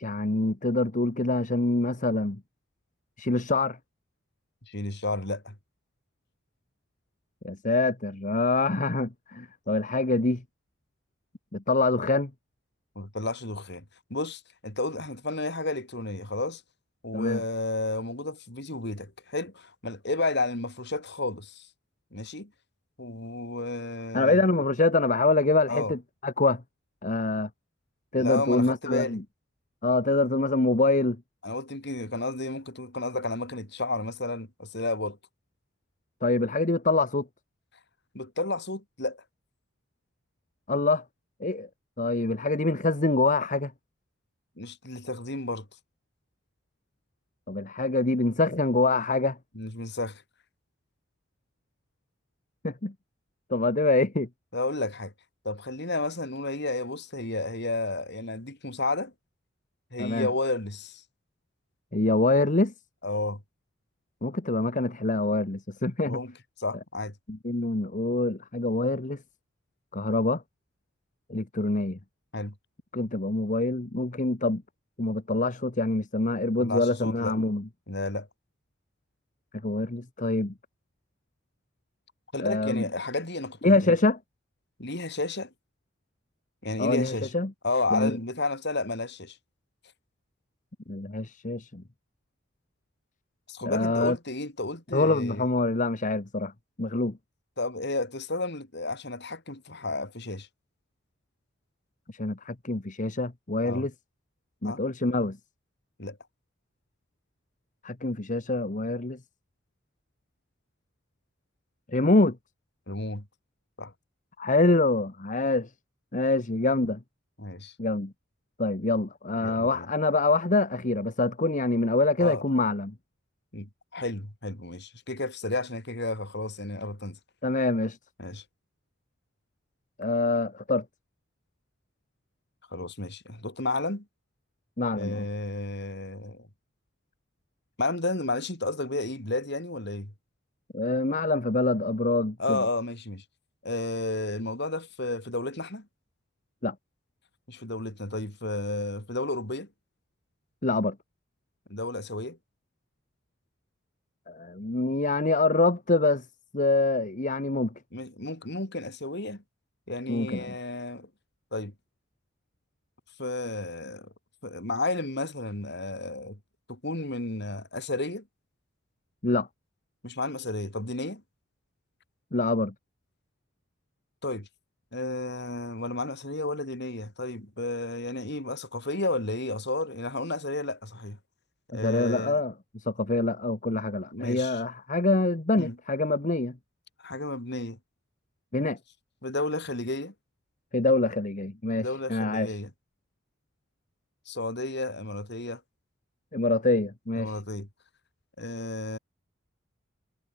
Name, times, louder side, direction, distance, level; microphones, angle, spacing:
voice 1, 0.0-2.4 3.2-3.8 7.4-10.4 11.5-12.3 17.1-17.4 24.1-26.6 27.0-27.5 28.1-29.2 29.8-31.2 36.2-37.3 40.7-41.0 41.4-41.7 42.0-43.7 47.5-49.4 52.6-52.9 53.5-54.3 60.0-60.3 61.9-62.7 64.2-66.2 67.3-69.2 69.9-70.4 71.3-72.0 72.9-74.6 75.0-77.6 79.6-80.5 82.4-82.9 83.6-84.2 86.8-87.5 87.9-88.1 90.9-91.8 93.7-94.2 94.9-96.5 96.8-97.2 102.1-103.9 104.6-105.4 107.8-109.2 111.9-112.4 114.4-115.7 116.1-117.0 117.8-118.1 118.6-122.9 127.4-128.0 130.0-130.8 134.8-135.2 140.7-142.6 146.6-146.7 150.6-151.0 154.3-156.2 156.5-157.7 160.1-160.5 169.2-169.5 172.3-172.7 181.8-182.5 182.9-186.5 188.5-188.8 190.7-192.5 196.3-197.3, left 2 dB, 40° left, 1.2 m, -25 dB
voice 2, 4.7-5.6 13.0-13.8 14.1-16.6 17.0-21.7 22.1-22.5 23.0-24.5 25.7-25.9 28.1-29.2 31.4-35.2 38.1-39.2 44.6-45.7 49.5-50.2 54.5-55.1 55.4-59.1 59.9-61.0 63.0-63.4 66.0-67.1 72.3-72.5 76.6-77.4 77.9-78.3 82.3-83.9 84.8-85.5 86.6-87.3 87.6-89.4 93.5-95.4 97.6-100.5 103.6-103.9 104.6-104.8 106.0-106.2 112.9-113.3 113.8-113.9 117.4-117.7 119.4-119.9 122.2-122.4 123.5-127.2 128.2-128.4 132.7-134.1 134.9-136.5 137.8-140.1 142.4-143.2 143.6-145.9 147.5-149.7 151.7-152.4 157.9-159.4 159.9-161.1 161.5-161.7 163.2-164.1 164.4-166.4 166.7-168.2 170.0-171.2 174.2-174.5 174.9-181.2 181.7-182.4 184.1-184.6 185.6-185.8 187.0-187.8 189.2-190.1 191.8-192.7 194.3-195.6 197.2-197.7 198.4-199.0, left 2 dB, 55° left, 4.4 m, -32 dB
head